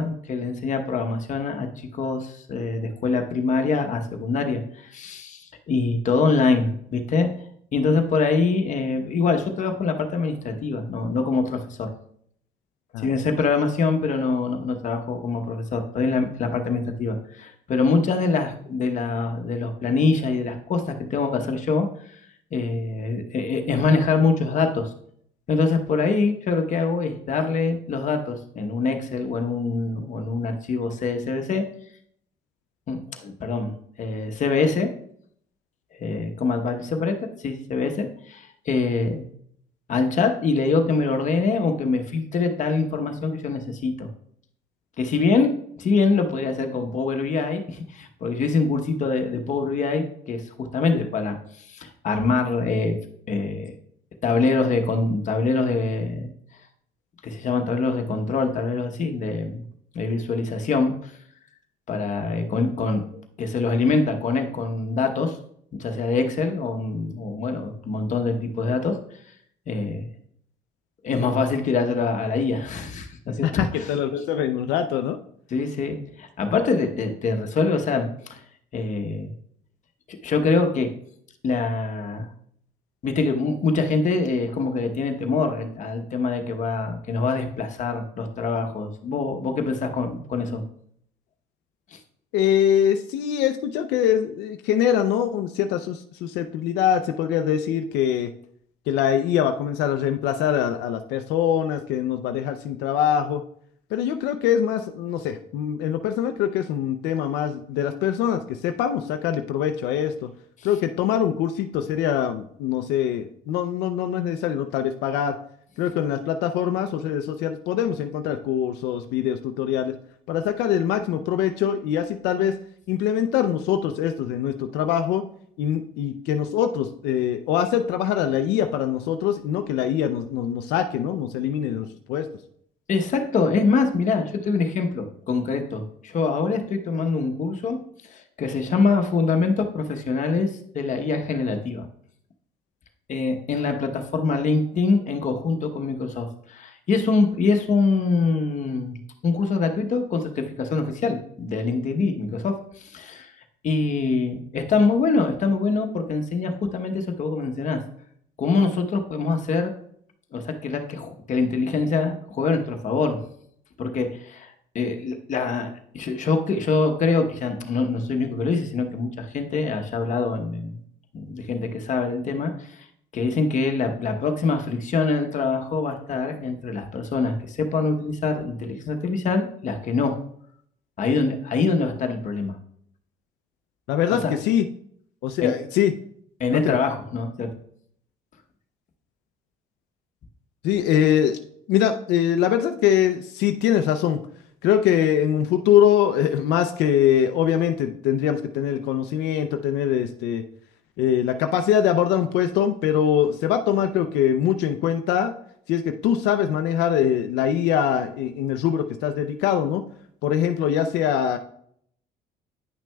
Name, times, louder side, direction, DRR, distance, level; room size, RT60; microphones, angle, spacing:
voice 1, 0.0-7.3 7.7-11.9 13.0-21.9 22.5-24.9 25.5-31.6 32.9-33.7 34.0-34.9 35.9-37.2 37.4-39.2 39.9-44.1 45.0-53.0 53.3-53.7 54.2-56.3 57.2-59.6 59.9-61.1 61.9-65.4 65.8-69.0 69.7-70.1 71.0-73.9 75.5-78.4 78.7-79.3 80.2-80.9 81.4-82.3 83.0-90.6 91.9-92.0 132.9-137.8 138.1-141.9 143.1-149.0 149.2-153.3 153.6-157.8 158.4-159.7 160.3-163.2 163.8-170.8 171.1-172.8 173.1-180.1 181.0-182.6 184.1-184.3 185.4-185.5 186.4-187.5, left 4 dB, 45° left, 5 dB, 0.9 m, -24 dB
voice 2, 73.4-75.2 92.3-98.3 98.9-103.4 103.9-110.3 110.6-115.4 115.8-119.9 120.3-122.6 122.9-125.2 125.6-132.3 183.9-184.6 185.2-185.9 186.5-186.8 190.6-191.4 191.7-194.2 194.6-200.4 201.0-205.3 205.7-209.8 210.2-211.4, left 10 dB, 85° left, 7 dB, 0.5 m, -23 dB
9.6 x 6.0 x 2.3 m, 0.65 s
cardioid pair, 110°, 17 cm